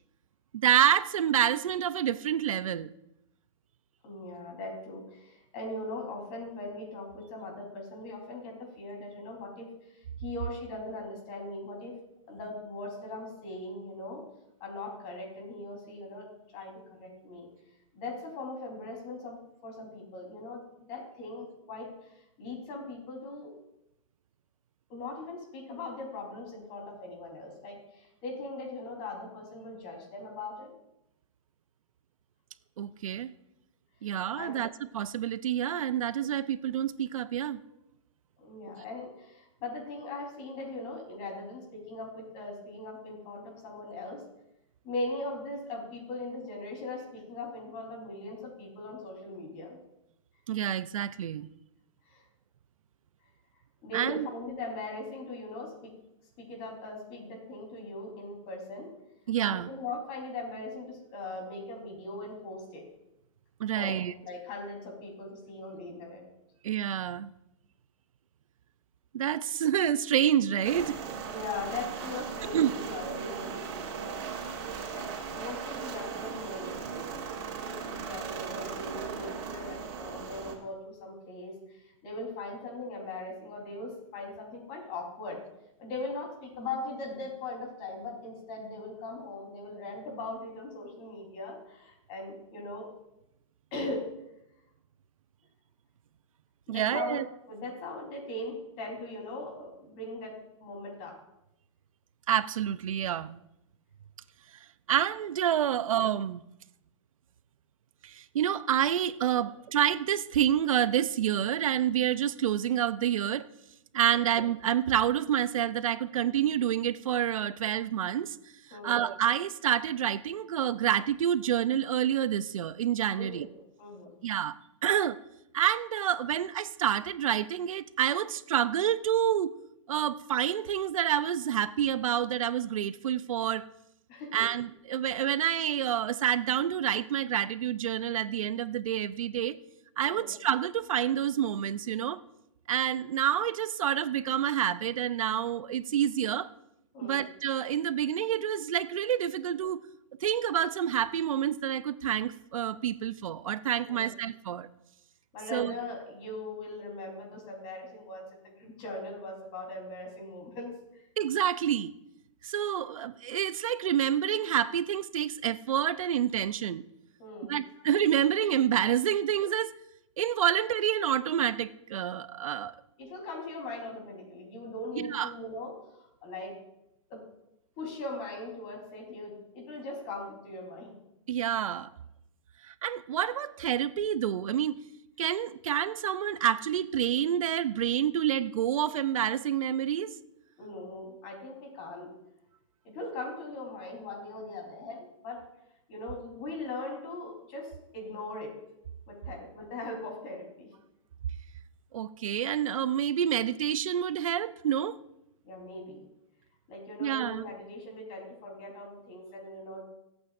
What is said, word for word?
That's embarrassment of a different level. Yeah, that too. And you know, often when we talk with some other person, we often get the fear that, you know, what if he or she doesn't understand me? What if the words that I'm saying, you know, are not correct and he or she, you know, try to correct me? That's a form of embarrassment some for some people. You know, that thing quite leads some people to not even speak about their problems in front of anyone else. Like they think that, you know, the other person will judge them about it. Okay. Yeah, And that's a possibility. Yeah, and that is why people don't speak up. Yeah. yeah, and but the thing I've seen that, you know, rather than speaking up with uh, speaking up in front of someone else, many of these uh, people in this generation are speaking up in front of millions of people on social media. Yeah, exactly. They will And find it embarrassing to, you know, speak speak it up, uh, speak the thing to you in person, but they yeah, will not find it embarrassing to uh, make a video and post it for right. like hundreds of people to see on the internet. Yeah. That's strange, right? Yeah, that's the most strange uh, thing to see. Most of the younger generations that you know they will go to a restaurant, they will go to some place, they will find something embarrassing or they will s- find something quite awkward, but they will not speak about it at that point of time, but instead they will come home, they will rant about it on social media, and you know that's Yeah, how yeah. that's how they tend, tend to, you know, bring that moment up. Absolutely. Yeah. And uh, um, you know, I uh, tried this thing uh, this year, and we are just closing out the year. And Okay. I'm I'm proud of myself that I could continue doing it for uh, twelve months. Uh, Mm-hmm. I started writing a gratitude journal earlier this year in January. Mm-hmm. Yeah. And uh, when I started writing it, I would struggle to uh, find things that I was happy about, that I was grateful for. And whe- when I uh, sat down to write my gratitude journal at the end of the day, every day, I would Mm-hmm. struggle to find those moments, you know. And now it has sort of become a habit, and now it's easier. But Mm-hmm. uh, in the beginning, it was like really difficult to think about some happy moments that I could thank uh, people for or thank myself for. But So, rather, you will remember those embarrassing ones if the journal was about embarrassing moments. exactly. So, uh, it's like remembering happy things takes effort and intention. But Hmm. remembering embarrassing things is involuntary and automatic. Uh, uh, It will come to your mind automatically. You don't need to, yeah, you know, like uh, push your mind towards it. You, it will just come to your mind. yeah. And what about therapy though? I mean, can can someone actually train their brain to let go of embarrassing memories? No, I think we can't. It will come to your mind one day or the other hand, but you know, we learn to just ignore it with ther- with the help of therapy. Okay, and uh, maybe meditation would help, no? Yeah, maybe. Like, you know, during Yeah. meditation, we tend to forget on things and, you know,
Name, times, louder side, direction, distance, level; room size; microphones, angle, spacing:
voice 1, 0.6-2.9 32.8-33.3 34.0-37.6 50.5-51.5 53.9-54.3 59.3-59.7 63.6-64.1 66.6-67.3 69.1-71.0 72.5-72.7 96.7-97.2 102.3-103.4 104.9-106.4 108.0-113.5 113.9-118.4 118.8-123.5 124.2-125.2 125.5-129.6 129.9-133.6 134.3-139.6 140.0-142.2 142.7-146.5 147.0-149.9 150.2-154.7 155.5-155.7 161.2-161.9 162.4-166.8 167.5-169.7 170.2-172.7 175.0-175.3 181.3-181.9 182.6-184.8 185.2-190.1 201.9-205.0 207.0-207.4, right 10 dB, 85° right, 0.5 m, -28 dB
voice 2, 4.0-9.7 10.2-11.9 12.3-14.2 14.6-16.3 16.5-17.5 17.9-20.6 20.9-21.9 22.4-23.5 24.9-30.7 34.4-34.5 38.4-44.2 44.8-49.8 52.1-52.2 53.8-55.9 56.4-58.9 59.4-62.8 63.7-66.2 71.3-74.2 74.9-77.0 77.5-85.4 85.8-92.9 93.7-94.0 96.7-100.3 100.6-101.1 114.1-114.2 118.7-119.0 123.2-124.1 134.1-134.3 140.0-140.3 146.9-147.2 153.8-154.1 155.3-160.7 167.2-167.5 173.0-175.7 176.2-176.5 177.8-181.0 181.7-181.8 190.6-192.1 192.9-195.4 195.9-198.5 199.1-200.7 205.4-206.0 206.7-209.8, left 2 dB, 35° left, 3.7 m, -40 dB
sound 1, 70.6-80.5, right 6 dB, 55° right, 2.3 m, -38 dB
25.5 x 8.7 x 2.5 m
hypercardioid pair, 145°, 17 cm